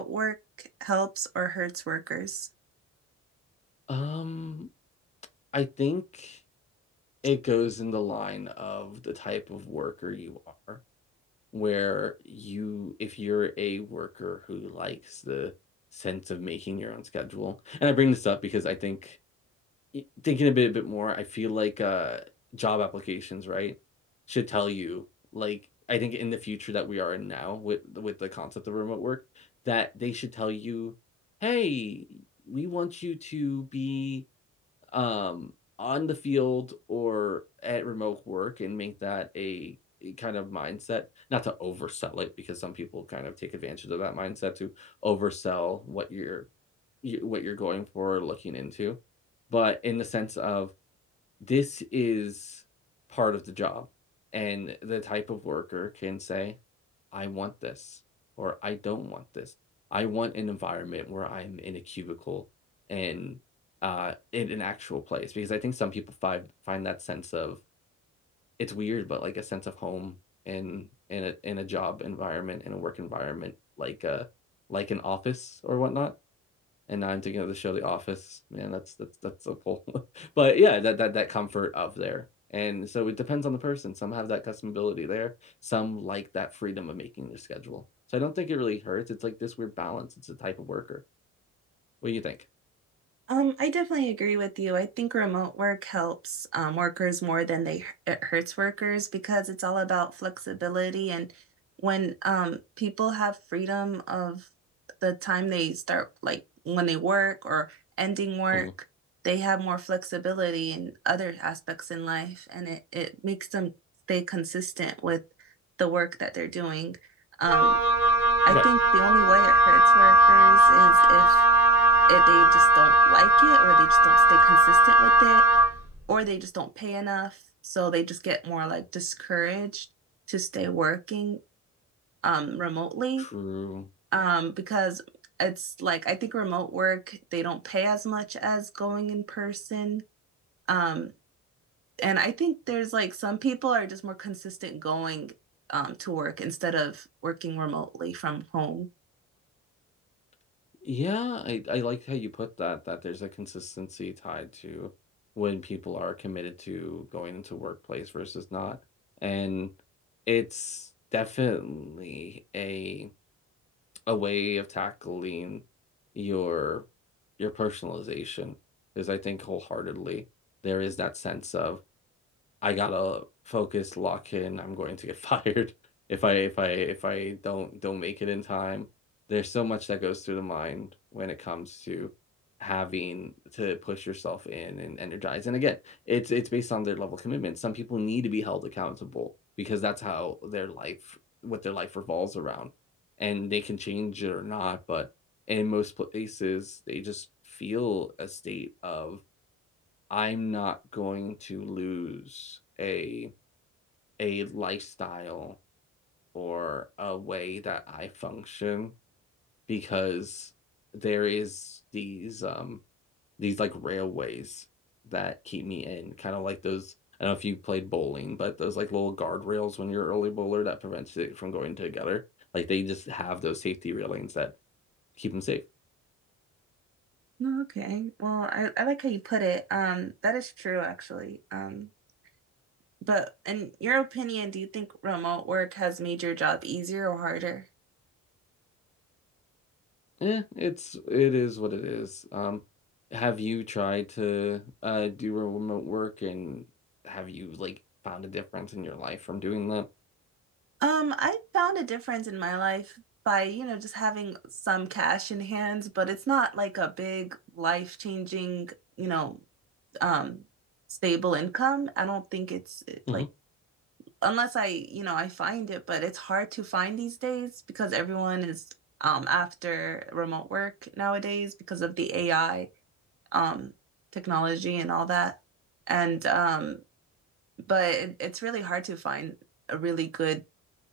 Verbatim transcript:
Work helps or hurts workers? Um, I think it goes in the line of the type of worker you are, where you if you're a worker who likes the sense of making your own schedule. And I bring this up because I think i- thinking a bit a bit more, I feel like uh job applications, right, should tell you, like, I think in the future that we are in now with with the concept of remote work, that they should tell you, hey, we want you to be um on the field or at remote work, and make that a, a kind of mindset, not to oversell it because some people kind of take advantage of that mindset to oversell what you're you, what you're going for or looking into, but in the sense of this is part of the job, and the type of worker can say, I want this, or I don't want this. I want an environment where I'm in a cubicle and uh, in an actual place, because I think some people find find that sense of, it's weird, but like a sense of home in in a in a job environment, in a work environment, like a like an office or whatnot. And now I'm thinking of the show The Office. Man, that's that's that's so cool. But yeah, that that that comfort of there. And so it depends on the person. Some have that customability there. Some like that freedom of making their schedule. So I don't think it really hurts. It's like this weird balance. It's a type of worker. What do you think? Um, I definitely agree with you. I think remote work helps um, workers more than they it hurts workers because it's all about flexibility. And when um, people have freedom of the time they start, like when they work or ending Mhm. work, they have more flexibility in other aspects in life, and it, it makes them stay consistent with the work that they're doing. Um, I Right. think the only way it hurts workers is if if they just don't like it or they just don't stay consistent with it or they just don't pay enough, so they just get more like discouraged to stay working um remotely, True. um because it's like I think remote work, they don't pay as much as going in person, um and I think there's like some people are just more consistent going um to work instead of working remotely from home. Yeah, I, I like how you put that, that there's a consistency tied to when people are committed to going into workplace versus not. And it's definitely a a way of tackling your your personalization. Because I think wholeheartedly there is that sense of, I gotta focus, lock in. I'm going to get fired if I if I if I don't don't make it in time. There's so much that goes through the mind when it comes to having to push yourself in and energize. And again, it's it's based on their level of commitment. Some people need to be held accountable because that's how their life, what their life revolves around, and they can change it or not. But in most places, they just feel a state of, I'm not going to lose a a lifestyle or a way that I function, because there is these um these like railways that keep me in, kind of like those, I don't know if you played bowling, but those like little guardrails when you're an early bowler that prevents it from going together. Like they just have those safety railings that keep them safe. Oh, okay. Well, I, I like how you put it. Um, that is true, actually. Um, but in your opinion, do you think remote work has made your job easier or harder? Eh, it's it is what it is. Um, have you tried to uh do remote work, and have you like found a difference in your life from doing that? Um, I found a difference in my life by, you know, just having some cash in hands, but it's not like a big life-changing, you know, um, stable income. I don't think it's it, like Mhm. unless I, you know, I find it, but it's hard to find these days because everyone is um after remote work nowadays because of the A I um technology and all that. And um but it, it's really hard to find a really good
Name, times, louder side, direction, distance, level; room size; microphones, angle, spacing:
voice 1, 0.0-2.5 93.3-101.4 101.8-104.5 105.0-106.4 106.7-108.7 109.2-113.7 114.1-115.2 115.8-117.0 117.4-117.8 118.5-121.4 122.1-125.4 126.1-127.4 127.6-129.9 130.3-131.4 132.2-133.3 134.1-135.0 135.4-140.0 140.7-141.1 142.0-145.3 145.7-148.9 227.4-231.9 233.1-237.6 250.8-252.9 253.3-254.4 254.7-257.3 257.6-259.4 260.0-260.4 261.0-263.2 264.2-268.6 269.0-272.7 273.3-273.7 274.1-275.4 275.9-276.8 277.7-279.3 279.7-280.4, right 6 dB, 45° right, 0.5 m, -29 dB
voice 2, 3.9-4.7 5.5-6.4 7.2-10.4 10.7-10.8 11.5-15.5 15.9-19.2 19.9-22.2 22.5-23.7 24.3-25.0 25.3-25.6 25.9-30.9 31.4-34.2 34.9-35.5 35.8-39.8 40.0-41.0 41.3-46.4 47.0-49.0 49.5-50.7 51.4-52.6 53.1-53.9 54.3-56.6 57.1-58.0 58.4-59.5 59.9-62.4 62.9-63.4 63.8-67.6 68.6-70.1 70.5-73.5 73.8-74.3 74.7-76.1 76.9-78.8 79.2-79.8 80.1-82.2 82.5-87.8 88.1-91.0 92.0-92.4 108.5-108.7 118.5-118.6 133.2-133.9 150.8-154.9 155.4-158.8 159.2-159.7 160.3-163.1 164.1-165.6 166.1-166.8 167.4-168.5 169.0-170.2 170.6-171.8 172.6-175.7 176.1-178.9 179.3-182.1 182.6-189.3 189.6-191.2 191.4-192.7 193.2-195.1 195.5-199.2 200.1-203.3 204.2-205.5 206.3-208.9 209.7-210.5 210.9-212.8 213.4-214.6 215.1-216.9 217.2-222.2 222.5-224.5 225.2-225.6 240.2-242.6 243.1-246.6 247.0-247.8 248.0-249.9 263.1-263.3, left 5 dB, 25° left, 0.4 m, -31 dB
Wind instrument woodwind instrument, 117.5-125.7, right 1 dB, 10° right, 0.7 m, -18 dB
2.8 x 2.1 x 2.6 m
cardioid pair, 90°, 30 cm